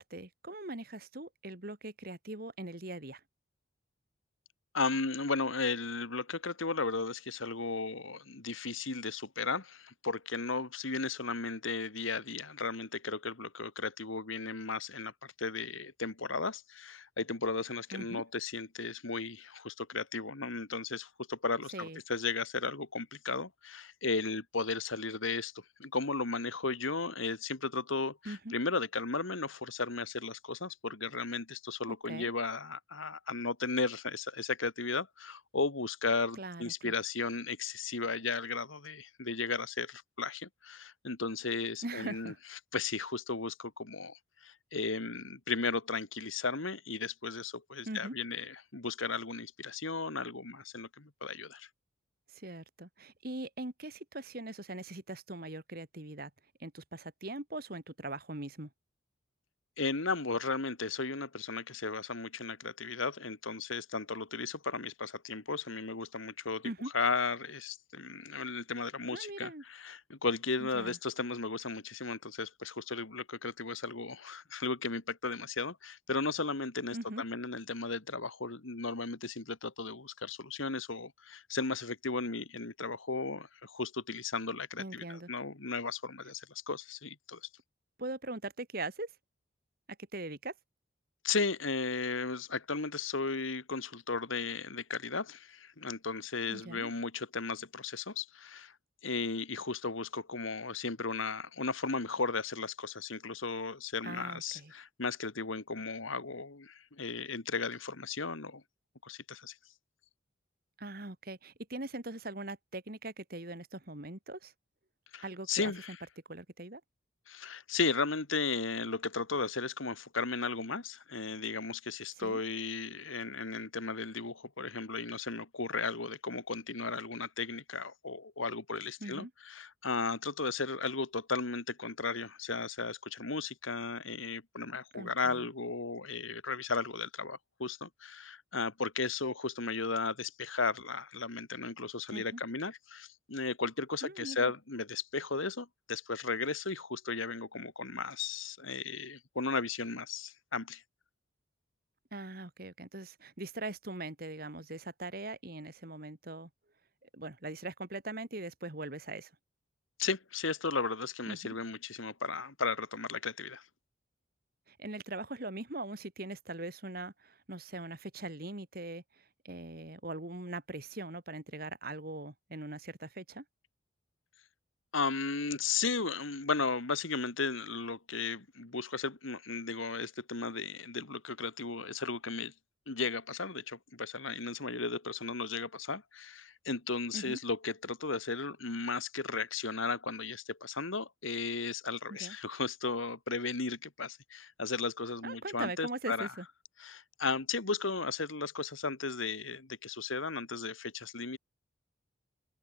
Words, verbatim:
¿Cómo manejas tú el bloque creativo en el día a día? Am, bueno, el bloqueo creativo, la verdad es que es algo difícil de superar, porque no si viene solamente día a día. Realmente creo que el bloqueo creativo viene más en la parte de temporadas. Hay temporadas en las que Ujú. no te sientes muy justo creativo, ¿no? Entonces, justo para los Sí. artistas llega a ser algo complicado el poder salir de esto. ¿Cómo lo manejo yo? Eh, siempre trato Ujú. primero de calmarme, no forzarme a hacer las cosas, porque realmente esto solo Okey. conlleva a a no tener esa esa creatividad, o buscar Claro, claro. inspiración excesiva ya al grado de de llegar a ser plagio. Entonces, em, pues sí, justo busco como, em, primero tranquilizarme y después de eso, pues ya Ujú. viene buscar alguna inspiración, algo más en lo que me pueda ayudar. Cierto. ¿Y en qué situaciones, o sea, necesitas tu mayor creatividad? ¿En tus pasatiempos o en tu trabajo mismo? En ambos, realmente, soy una persona que se basa mucho en la creatividad, entonces, tanto lo utilizo para mis pasatiempos, a mí me gusta mucho Ujú. dibujar, este, mm, el tema de la Ah, música, mira. cualquiera de Ya. estos temas me gustan muchísimo, entonces, pues, justo el bloqueo creativo es algo algo que me impacta demasiado, pero no solamente en esto, Ujú. también en el tema del trabajo, normalmente siempre trato de buscar soluciones o ser más efectivo en mi en mi trabajo, justo utilizando la creatividad, Entiendo. ¿no? Nuevas formas de hacer las cosas y todo esto. ¿Puedo preguntarte qué haces? ¿A qué te dedicas? Sí, eh, pues, actualmente soy consultor de de calidad, entonces veo Ya. mucho temas de procesos, y y justo busco como siempre una una forma mejor de hacer las cosas, incluso ser Ah, más okey. más creativo en cómo hago, eh, entrega de información o o cositas así. Ah, okey. ¿Y tienes entonces alguna técnica que te ayude en estos momentos? ¿Algo que Sí. haces en particular que te ayuda? Sí, realmente lo que trato de hacer es como enfocarme en algo más, eh, digamos que si Sí. estoy en en el tema del dibujo, por ejemplo, y no se me ocurre algo de cómo continuar alguna técnica o o algo por el estilo, Ujú. ah, trato de hacer algo totalmente contrario, o sea sea escuchar música, eh, ponerme a jugar Okey. algo, eh, revisar algo del trabajo justo, ah, porque eso justo me ayuda a despejar la la mente, ¿no? Incluso salir a Ujú. caminar, eh, cualquier cosa Mm, que mira. sea me despejo de eso, después regreso y justo ya vengo como con más, eh, con una visión más amplia. Ah, okey, okey. Entonces, distraes tu mente, digamos, de esa tarea y en ese momento, eh, bueno, la distraes completamente y después vuelves a eso. Sí, sí, esto la verdad es que me Ujú. sirve muchísimo para para retomar la creatividad. ¿En el trabajo es lo mismo? Aún si tienes tal vez una, no sé, una fecha límite, eh, o alguna presión, ¿no? Para entregar algo en una cierta fecha. Am, sí, mm, bueno, básicamente lo que busco hacer, mm, digo, este tema de del bloqueo creativo es algo que me llega a pasar, de hecho, pues, a la inmensa mayoría de personas nos llega a pasar. Ujú. Entonces, lo que trato de hacer, más que reaccionar a cuando ya esté pasando, es al revés, Ya. justo prevenir que pase, hacer las cosas Ah, mucho cuéntame, antes ¿cómo haces para eso? am, sí, busco hacer las cosas antes de de que sucedan, antes de fechas límite.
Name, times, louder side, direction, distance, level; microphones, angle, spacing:
voice 1, 0.0-3.2 17.9-18.2 21.7-22.0 28.3-28.5 32.1-32.3 36.4-36.9 41.8-42.4 47.9-48.1 52.3-56.3 56.6-58.7 66.6-66.9 69.1-69.6 70.6-71.0 76.9-77.2 84.8-85.3 88.0-89.1 90.1-90.5 96.5-96.9 104.0-104.7 110.8-114.5 115.2-115.7 116.3-116.8 122.2-122.4 129.0-129.3 134.9-135.5 142.1-142.4 144.0-144.5 152.1-156.5 157.1-159.3 161.3-161.6 164.7-169.0 169.4-173.4 187.1-187.4 192.2-192.4 195.2-196.4, right 2 dB, 50° right, 2.6 m, -41 dB
voice 2, 4.7-25.5 25.8-51.7 59.8-87.4 91.2-98.7 99.0-108.6 109.0-109.5 115.1-116.0 117.3-150.8 160.0-163.6 174.9-182.5 182.9-196.3 196.8-201.4, left 4 dB, 90° left, 1.8 m, -35 dB
head